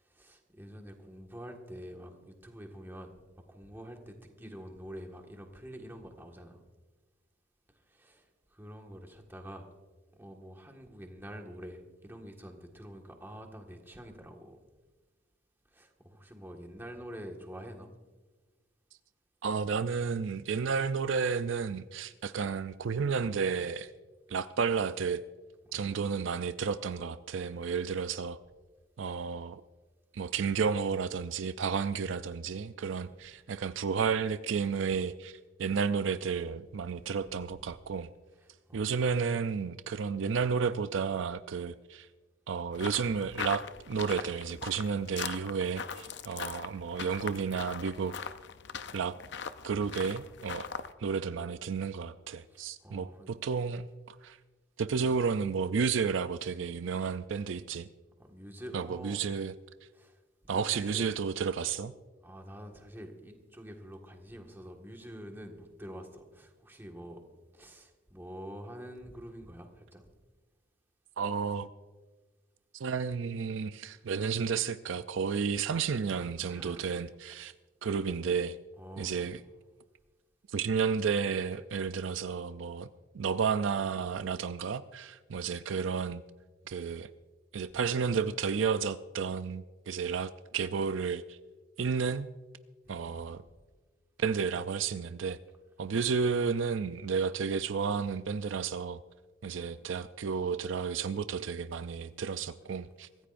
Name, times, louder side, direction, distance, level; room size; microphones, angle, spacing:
voice 1, 0.0-3.1 3.5-6.6 7.7-9.7 10.1-14.6 15.7-17.9 25.7-26.0 33.0-33.2 37.0-37.6 38.3-39.0 48.8-49.3 52.5-53.4 58.2-59.2 59.9-60.2 60.5-61.1 62.2-67.2 67.5-70.0 76.5-76.9 78.8-79.3 92.9-93.3 99.6-99.9, equal, 10° right, 1.7 m, -47 dB
voice 2, 19.4-23.9 24.3-25.2 25.7-28.4 29.0-29.6 30.1-38.1 38.7-42.1 42.5-48.2 48.9-49.2 49.6-50.7 51.0-54.4 54.8-57.9 58.7-59.5 60.5-61.9 71.2-71.7 72.7-77.5 77.8-78.6 79.0-79.4 80.5-82.9 83.1-86.2 86.7-87.1 87.5-91.4 91.8-92.3 92.9-93.4 94.2-95.4 95.8-99.0 99.4-103.1, right 6 dB, 75° right, 0.5 m, -32 dB
sound 1, 42.7-50.9, left 6 dB, 60° left, 0.6 m, -41 dB
24.5 x 15.0 x 2.6 m
head